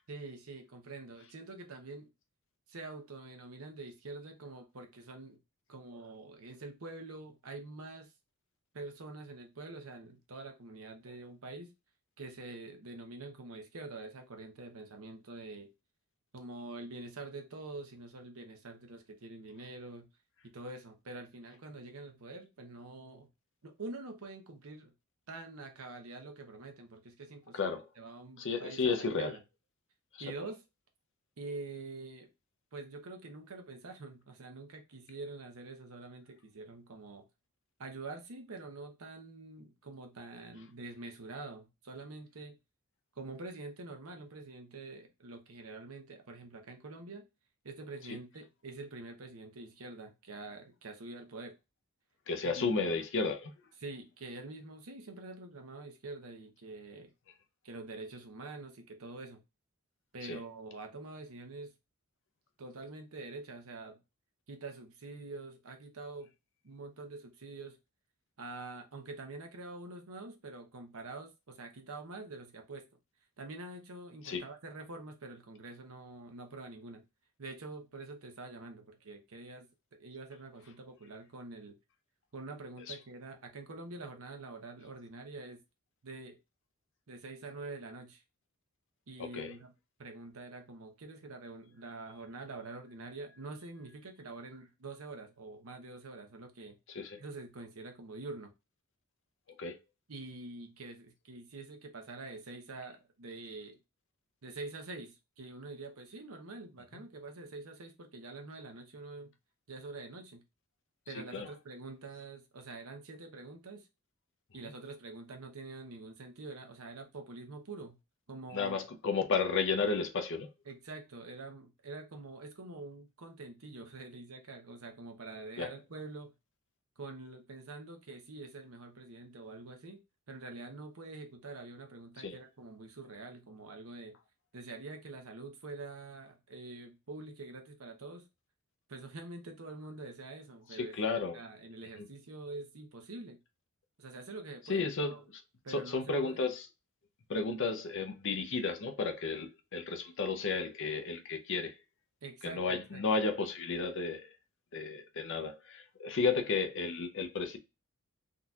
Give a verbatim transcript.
Sí, sí, comprendo. Siento que también se autodenominan de izquierda como porque son, como es el pueblo, hay más personas en el pueblo, o sea, en toda la comunidad de un país, que se denominan como de izquierda, esa corriente de pensamiento de como el bienestar de todos y no solo el bienestar de los que tienen dinero y todo eso. Pero al final cuando llegan al poder, pues no, no- uno no pueden cumplir tan a cabalidad lo que prometen, porque es que es imposible. Claro, Se va a un sí, país sí a es la irreal. quiebra. Y Exacto. dos, eh, pues yo creo que nunca lo pensaron, o sea, nunca quisieron hacer eso, solamente quisieron como ayudar, sí, pero no tan como tan desmesurado, solamente como un presidente normal, un presidente, lo que generalmente, por ejemplo, acá en Colombia, este Sí, presidente es el primer presidente de izquierda que ha, que ha subido al poder. que se asume de izquierda, ¿no? Sí, que él mismo, sí, siempre se ha proclamado de izquierda y que, que los derechos humanos y que todo eso, Sí, pero ha tomado decisiones totalmente derecha, o sea, quita subsidios, ha quitado un montón de subsidios, ah, aunque también ha creado unos nuevos, pero comparados, o sea, ha quitado más de los que ha puesto. También ha hecho, intentado sí, hacer reformas, pero el Congreso no, no aprueba ninguna. De hecho, por eso te estaba llamando, porque querías, iba a hacer una consulta popular con el, con una pregunta eso. que era, acá en Colombia la jornada laboral ordinaria es de, de seis a nueve de la noche. Ok, Y una pregunta era como, ¿quieres que la, reun- la jornada laboral ordinaria no significa que laboren doce horas o más de doce horas, solo que sí, sí, eso se considera como diurno? ok, Y que, que hiciese que pasara de seis a, de, de seis a seis que uno diría, pues sí, normal, bacano que pase de seis a seis porque ya a las nueve de la noche uno ya es hora de noche. Pero sí, las otras claro. preguntas, o sea, eran siete preguntas y las Ujú. otras preguntas no tenían ningún sentido, era, o sea, era populismo puro, Nada más como... co- como para rellenar el espacio, ¿no? Exacto, era, era como, es como un contentillo, se le dice acá, o sea, como para dejar Ya, al pueblo con, pensando que sí es el mejor presidente o algo así, pero en realidad no puede ejecutar. Había una pregunta que sí, era como muy surreal, como algo de, ¿desearía que la salud fuera eh, pública y gratis para todos? Pues obviamente todo el mundo desea eso, pero sí, es, claro. ah, en el Ujú. ejercicio es imposible. O sea, se hace lo que se Sí, puede, eso pero, pero son, no son se puede. preguntas, preguntas eh, dirigidas, ¿no? Para que el, el resultado sea el que, el que quiere, que no Exacto, hay, no exacto. haya posibilidad de, de- de nada. Fíjate que el, el presidente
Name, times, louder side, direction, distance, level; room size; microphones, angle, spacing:
voice 1, 0.1-2.1 2.7-5.4 5.7-8.1 8.7-11.7 12.2-15.7 16.3-20.1 20.5-23.3 23.6-24.9 25.3-29.4 30.2-30.6 31.4-32.3 32.7-37.2 37.8-42.6 43.2-47.2 47.6-51.5 52.4-52.8 53.8-57.1 57.6-59.4 60.1-61.7 62.6-64.0 64.5-66.3 66.6-67.8 68.4-72.8 73.4-77.0 77.4-79.7 80.0-81.7 82.3-85.6 86.0-86.4 87.1-88.2 89.1-89.7 90.0-96.8 97.2-98.5 100.1-103.8 104.4-109.3 109.7-110.4 111.1-113.9 114.5-118.0 118.3-118.8 120.7-126.3 127.0-130.0 130.3-134.1 134.5-138.2 138.9-141.0 141.3-143.4 144.0-145.2 145.6-146.5 152.2-153.2, right 3 dB, 70° right, 0.8 m, -46 dB
voice 2, 28.4-29.3 30.1-30.2 52.3-53.5 60.2-60.4 74.2-74.4 82.9-83.0 89.2-89.5 96.9-97.2 99.6-99.8 111.3-111.5 118.5-120.5 125.6-125.7 132.2-132.4 140.7-141.4 144.7-145.2 145.7-146.7 147.3-151.7 152.4-154.3 154.7-157.6, left 4 dB, 60° left, 0.6 m, -33 dB
3.8 x 2.8 x 2.4 m
head